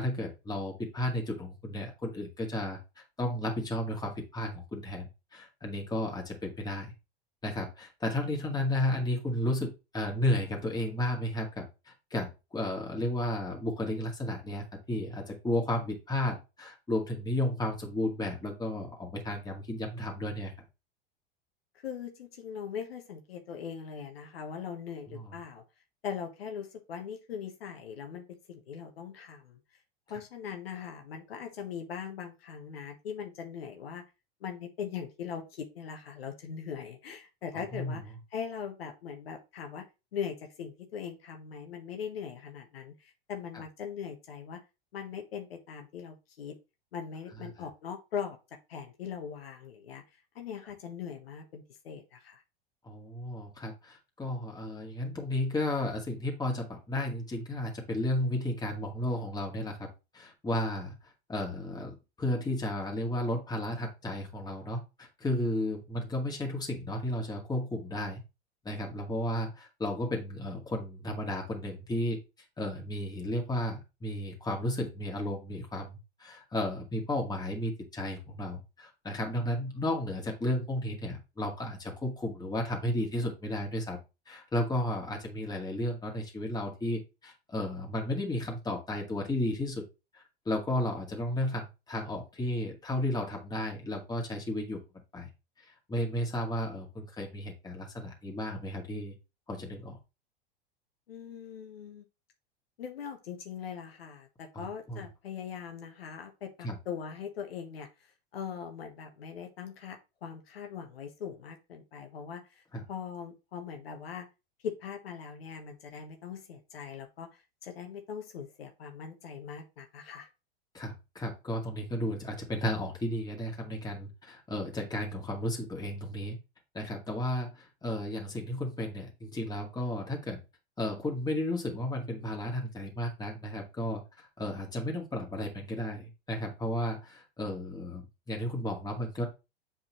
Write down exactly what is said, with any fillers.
ถ้าเกิดเราผิดพลาดในจุดของคุณเนี่ย คนอื่นก็จะต้องรับผิดชอบในความผิดพลาดของคุณแทน อันนี้ก็อาจจะเป็นไปได้นะครับ แต่ทั้งนี้ทั้งนั้นนะครับ อันนี้คุณรู้สึก อ่า เหนื่อยกับตัวเองมากไหมครับ? กับ กับ เอ่อ เรียกว่า บุคลิกลักษณะเนี้ยครับ ที่อาจจะกลัวความผิดพลาด รวมถึงนิยมความสมบูรณ์แบบ แล้วก็ออกไปทางย้ำคิดย้ำทำด้วยเนี่ยครับ คือจริง ๆ เราไม่เคยสังเกตตัวเองเลยอะนะคะว่า เราเหนื่อยหรือเปล่า แต่เราแค่รู้สึกว่า นี่คือนิสัย แล้วมันเป็นสิ่งที่เราต้องทำ เพราครับ ะฉะนั้นน่ะค่ะ มันก็อาจจะมีบ้างบางครั้งนะ ที่มันจะเหนื่อยว่า มันไม่เป็นอย่างที่เราคิดเนี่ยแหละค่ะ เราจะ เหนื่อย แต่ถอ๋้าเกิดว่าอ ให้เราแบบเหมือนแบบถามว่า เหนื่อยจากสิ่งที่ตัวเองทำไหม? มันไม่ได้เหนื่อยขนาดนั้น แต่มันมครับ ักจะเหนื่อยใจว่า มันไม่เป็นไปตามที่เราคิด มันไม่ อมันออา กนอกกรอบจากแผนที่เราวาง อย่างเงี้ย อันเนี้ยค่ะจะเหนื่อยมากเป็นพิเศษอะค่ะ อ๋อ ครับ ก็ เอ่อ อย่างงั้นตรงนี้ก็ อ่า สิ่งที่พอจะปรับได้จริง ๆ ก็อาจจะเป็นเรื่องวิธีการมองโลกของเราเนี่ยแหละครับว่า เอ่อ เพื่อที่จะ เรียกว่าลดภาระทางใจของเราเนาะ คือมันก็ไม่ใช่ทุกสิ่งเนาะที่เราจะควบคุมได้นะครับ แล้วเพราะว่าเราก็เป็น เอ่อ คนธรรมดาคนหนึ่งที่ เอ่อ มี เรียกว่ามีความรู้สึก มีอารมณ์ มีความ เอ่อ มีเป้าหมาย มีจิตใจของเรานะครับ ดังนั้นนอกเหนือจากเรื่องพวกนี้เนี่ย เราก็อาจจะควบคุม หรือว่าทำให้ดีที่สุดไม่ได้ด้วยซ้ำ แล้วก็อาจจะมีหลาย ๆ เรื่องเนาะในชีวิตเราที่ เอ่อ มันไม่ได้มีคำตอบตายตัวที่ดีที่สุด แล้วก็เราอาจจะต้องเลือกทาง ทางออกที่ เท่าที่เราทำได้ แล้วก็ใช้ชีวิตอยู่กับมันไป ไม่ ไม่ทราบว่า เอ่อ คุณเคยมีเหตุการณ์ลักษณะนี้บ้างไหมครับ? ที่พอจะนึกออก อืม นึกไม่ออกจริง ๆ เลยล่ะค่ะ แต่กอ๋็จะอ พยายามนะคะ ไปปรคัรบับ ตัวให้ตัวเองเนี่ย เอ่อ เหมือนแบบไม่ได้ตั้งค่า ความคาดหวังไว้สูงมากเกินไป เพราะว่าครับ พอ พอเหมือนแบบว่าผิดพลาดมาแล้วเนี่ย มันจะได้ไม่ต้องเสียใจ แล้วก็จะได้ไม่ต้องสูญเสียความมั่นใจมากนักอะค่ะ ครับ ๆ ก็ตรงนี้ก็ดูจะ อาจจะเป็นทางออกที่ดีก็ได้ครับในการ เอ่อ จัดการกับความรู้สึกตัวเองตรงนี้นะครับ แต่ว่า เอ่อ อย่างสิ่งที่คุณเป็นเนี่ย จริง ๆ แล้วก็ถ้าเกิด เอ่อ คุณไม่ได้รู้สึกว่า มันเป็นภาระทางใจมากนักนะครับ ก็ เอ่อ อาจจะไม่ต้องปรับอะไรมันก็ได้นะครับ เพราะว่า เอ่อ อย่างที่คุณบอกเนาะ มันก็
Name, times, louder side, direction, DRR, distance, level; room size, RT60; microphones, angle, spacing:
voice 1, 0.0-6.9 7.4-20.5 25.1-25.3 37.7-37.9 43.5-43.6 52.8-59.9 60.1-60.9 61.3-68.2 68.6-72.2 72.6-84.0 84.3-89.8 90.1-94.8 95.1-95.3 95.9-99.2 99.5-100.0 104.5-105.0 106.6-106.8 112.7-112.8 120.7-126.4 126.7-130.4 130.8-139.2, left 1 dB, 15° left, 0 dB, 2.1 m, -33 dB
voice 2, 21.7-25.6 26.0-29.6 30.1-34.0 34.4-39.9 40.1-44.6 44.9-46.5 46.9-48.4 48.7-50.0 50.3-52.4 101.1-102.0 102.8-106.5 106.8-112.6 112.9-114.3 114.6-120.3, left 7 dB, 70° left, 4 dB, 1.4 m, -41 dB
7.6 x 4.2 x 3.1 m, 0.27 s
figure-of-eight pair, 90°, 31 cm